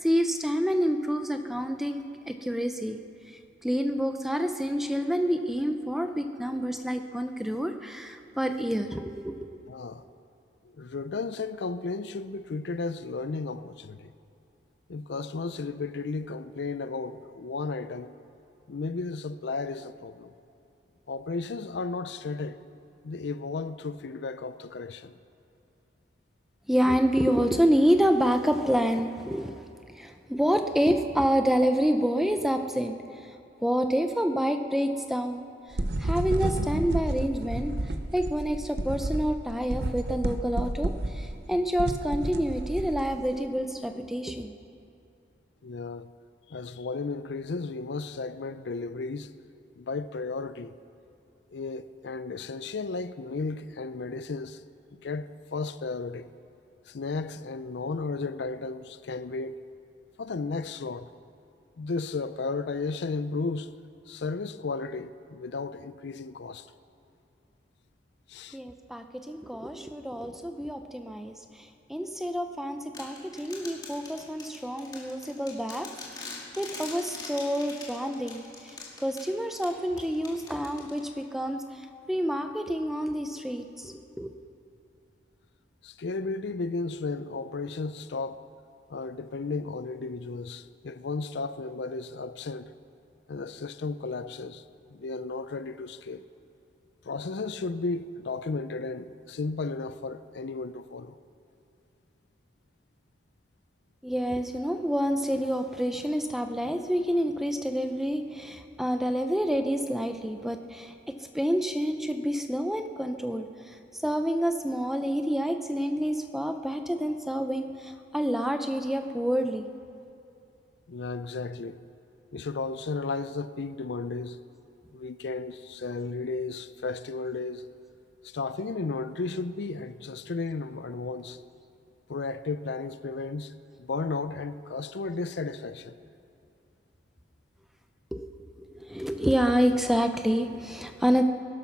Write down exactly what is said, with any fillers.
saves time and improves accounting accuracy. Clean books are essential when we aim for big numbers like one crore per year. Ah, returns and complaints should be treated as learning opportunity. If customers repeatedly complain about one item, maybe the supplier is the problem. Operations are not static, they evolve through feedback of the correction. Yeah, and we also need a backup plan. What if a delivery boy is absent? What if a bike breaks down? Having a standby arrangement like one extra person or tie up with a local auto ensures continuity, reliability builds reputation. Yeah, as volume increases, we must segment deliveries by priority. A- and essential like milk and medicines get first priority. Snacks and non-urgent items can wait for the next slot. This uh, prioritization improves service quality without increasing cost. Yes, packaging cost should also be optimized. Instead of fancy packaging, we focus on strong reusable bags with our store branding. Customers often reuse them, which becomes free marketing on the streets. Scalability begins when operations stop uh, depending on individuals. If one staff member is absent and the system collapses, we are not ready to scale. Processes should be documented and simple enough for anyone to follow. Yes, you know, once daily operation is stabilized, we can increase delivery, uh, delivery radius slightly, but expansion should be slow and controlled. Serving a small area excellently is far better than serving a large area poorly. Yeah, exactly. We should also analyze the peak demand days, weekends, salary days, festival days. Staffing and inventory should be adjusted in advance. Proactive planning prevents burnout and customer dissatisfaction. Yeah, exactly. Another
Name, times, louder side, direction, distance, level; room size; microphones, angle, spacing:
voice 1, 0.0-3.0 3.3-9.4 26.7-29.6 29.9-33.4 33.6-35.4 36.0-37.7 38.1-44.5 68.5-75.9 76.6-84.3 104.0-110.9 111.3-113.8 114.0-119.7 131.3-131.4 138.1-141.2, equal, ahead, 0.6 m, -28 dB
voice 2, 9.7-10.0 10.8-14.1 14.9-18.1 18.7-20.3 21.1-22.6 23.0-25.2 45.6-46.1 46.5-49.3 49.8-50.7 51.5-54.6 54.9-56.3 56.9-59.6 60.2-61.1 61.8-63.7 64.1-66.7 68.3-68.6 85.8-88.4 88.9-92.7 93.3-94.6 94.9-96.2 97.1-101.2 120.9-121.8 122.3-124.4 124.9-127.6 128.2-131.4 132.1-136.0, left 3 dB, 70° left, 0.5 m, -34 dB
sound 1, 35.7-43.3, right 1 dB, 60° right, 0.9 m, -31 dB
sound 2, 72.9-81.4, left 3 dB, 20° left, 2.2 m, -43 dB
20.0 x 11.5 x 6.0 m
head